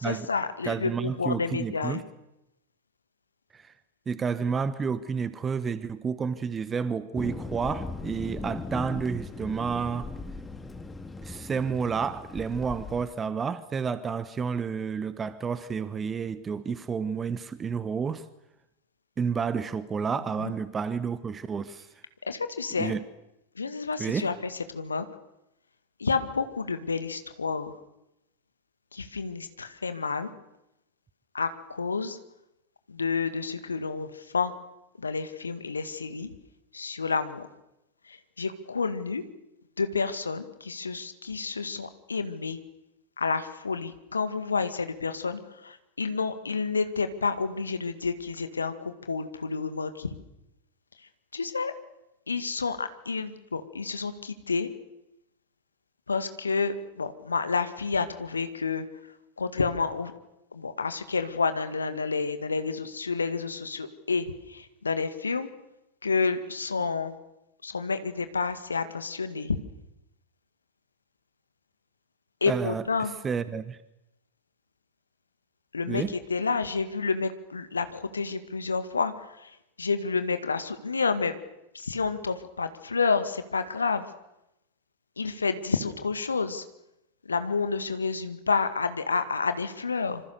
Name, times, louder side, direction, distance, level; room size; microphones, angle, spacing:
voice 1, 0.0-2.0 20.4-20.5 22.3-23.0 23.6-24.3 24.7-25.1 26.0-27.7 28.9-30.3 31.3-32.2 32.9-34.1 34.3-34.5 35.0-36.3 36.7-37.5 38.4-39.2 39.8-42.6 43.2-50.1 51.3-51.7 52.3-54.7 56.1-58.9 59.4-60.1 60.5-65.5 66.0-67.1 67.6-69.6 72.4-73.1 75.7-76.0 76.3-79.3 79.8-81.3 81.7-84.0 85.2-86.6 87.3-90.2, left 4 dB, 75° left, 1.9 m, -29 dB
voice 2, 0.6-2.0 3.5-3.7 4.1-10.1 11.2-18.3 19.2-21.9 22.8-23.0 24.0-24.3 72.4-73.8 75.9-76.1, right 6 dB, 20° right, 1.2 m, -30 dB
Thunder, 7.1-13.1, left 3 dB, 10° left, 2.0 m, -38 dB
27.0 x 26.0 x 6.8 m
figure-of-eight pair, 90°, 0 cm